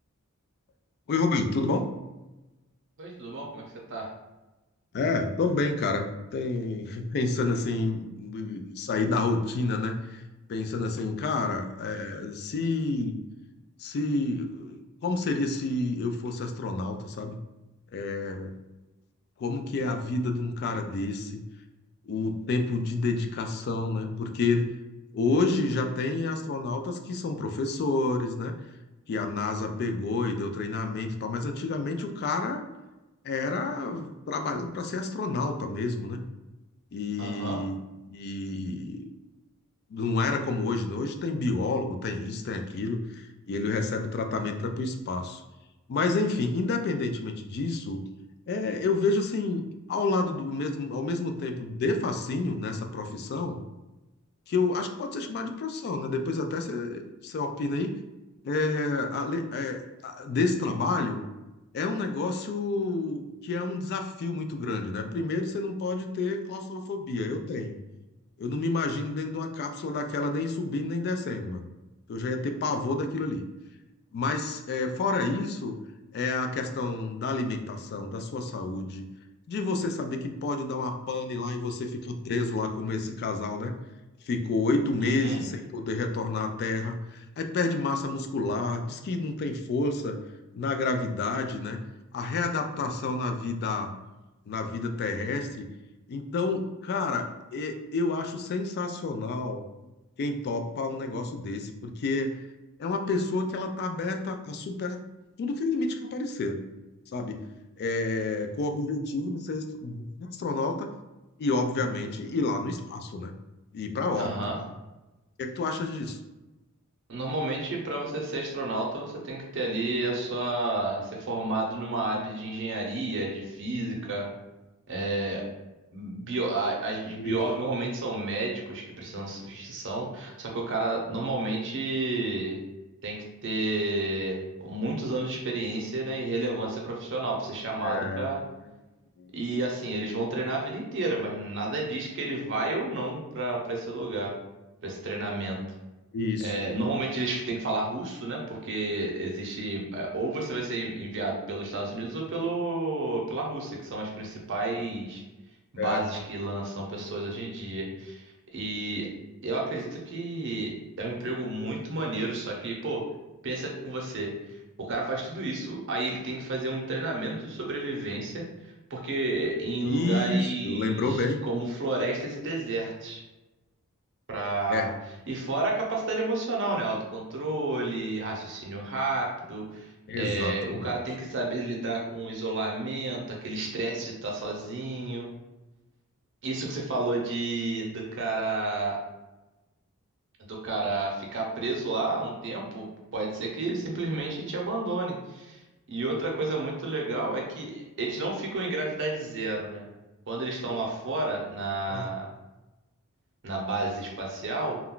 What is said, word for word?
Oi, Rubinho, tudo bom? Oi, tudo bom? Como é que você tá? É, tô bem, cara. Tem, pensando assim, em sair da rotina, né? Pensando assim, cara, é, se, se, como seria se eu fosse astronauta, sabe? Como que é a vida de um cara desse? O tempo de dedicação, né? Porque hoje já tem astronautas que são professores, né? Que a NASA pegou e deu treinamento e tal, mas antigamente o cara era trabalhando para ser astronauta mesmo, né? Aham. E, e não era como hoje, né? Hoje tem biólogo, tem isso, tem aquilo, e ele recebe tratamento para o espaço. Mas, enfim, independentemente disso, é, eu vejo assim, ao lado do mesmo, ao mesmo tempo de fascínio nessa profissão, que eu acho que pode ser chamado de profissão, né? Depois até você, você opina aí, é, a le- é, a- desse trabalho é um negócio que é um desafio muito grande, né? Primeiro, você não pode ter claustrofobia, eu tenho. Eu não me imagino dentro de uma cápsula daquela nem subindo nem descendo, mano. Eu já ia ter pavor daquilo ali. Mas, é, fora isso, é a questão da alimentação, da sua saúde, de você saber que pode dar uma pane lá e você fica preso lá, como esse casal, né? Ficou oito meses sem Uhum. poder retornar à Terra, aí perde massa muscular, diz que não tem força na gravidade, né? A readaptação na vida, na vida terrestre. Então, cara, é- eu acho sensacional quem topa um negócio desse, porque é uma pessoa que ela tá aberta a superar tudo que é limite que aparecer, sabe? É, com o objetivo de ser astronauta e, obviamente, ir lá no espaço, né? Ir para a órbita. O Aham. que é que tu acha disso? Normalmente, para você ser astronauta, você tem que ter ali a sua, ser formado numa área de engenharia, de física, é, bio... a- a- os biólogos normalmente são médicos que precisam de substituição, só que o cara normalmente tem que ter muitos anos de experiência, né, e relevância profissional para ser chamado É, para. E assim, eles vão treinar a vida inteira, mas nada diz que ele vai ou não para para esse lugar, para esse treinamento. isso. É, normalmente eles têm que falar russo, né? Porque existe. é, Ou você vai ser enviado pelos Estados Unidos ou pelo, pela Rússia, que são as principais bases É, que lançam pessoas hoje em dia. E eu acredito que é um emprego muito maneiro, só que, pô, pensa com você. O cara faz tudo isso, aí ele tem que fazer um treinamento de sobrevivência, porque em isso, lembrou lugares bem. como florestas e desertos. Pra... É, E fora a capacidade emocional, né? Autocontrole, raciocínio rápido. É, o cara tem exatamente. que saber lidar com o isolamento, aquele estresse de estar sozinho. Isso que você falou de do cara do cara ficar preso lá um tempo, pode ser que simplesmente te abandone. E outra coisa muito legal é que eles não ficam em gravidade zero, né? Quando eles estão lá fora, na, na base espacial,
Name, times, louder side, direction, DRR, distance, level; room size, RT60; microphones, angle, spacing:
voice 1, 1.1-1.9 4.9-6.1 6.3-10.2 10.5-13.2 13.8-17.4 17.9-18.5 19.4-21.4 22.1-24.7 25.1-28.6 29.1-32.6 33.2-36.2 36.9-37.8 38.1-39.1 39.9-45.4 45.9-48.0 48.5-53.6 54.5-57.9 58.4-61.2 61.7-67.8 68.4-71.7 72.1-73.4 74.1-75.8 76.1-79.1 79.5-83.8 84.2-90.2 90.5-91.8 92.1-93.9 94.5-95.7 96.1-97.3 97.5-99.6 100.2-102.4 102.8-105.0 105.4-106.6 107.1-107.4 107.8-110.9 111.4-113.3 113.7-114.5 115.4-116.2 123.7-123.8 127.2-127.4 137.8-138.3 139.2-139.3 146.1-146.5 155.8-156.0 169.8-171.4 174.7-174.9 180.1-180.9 201.9-202.1, left 3 dB, 50° left, 6 dB, 0.3 m, -29 dB
voice 2, 3.0-4.1 37.2-37.6 85.0-85.4 114.1-114.6 117.1-124.3 124.9-125.4 125.9-132.6 133.0-138.4 139.3-144.3 144.8-145.6 146.4-155.2 155.7-159.1 159.4-163.1 163.4-173.2 174.3-174.9 175.3-185.3 186.4-189.0 190.4-199.9 200.3-202.3 203.4-204.8, right 2 dB, 60° right, -1 dB, 0.7 m, -31 dB
2.3 x 2.2 x 3.6 m, 1.0 s
head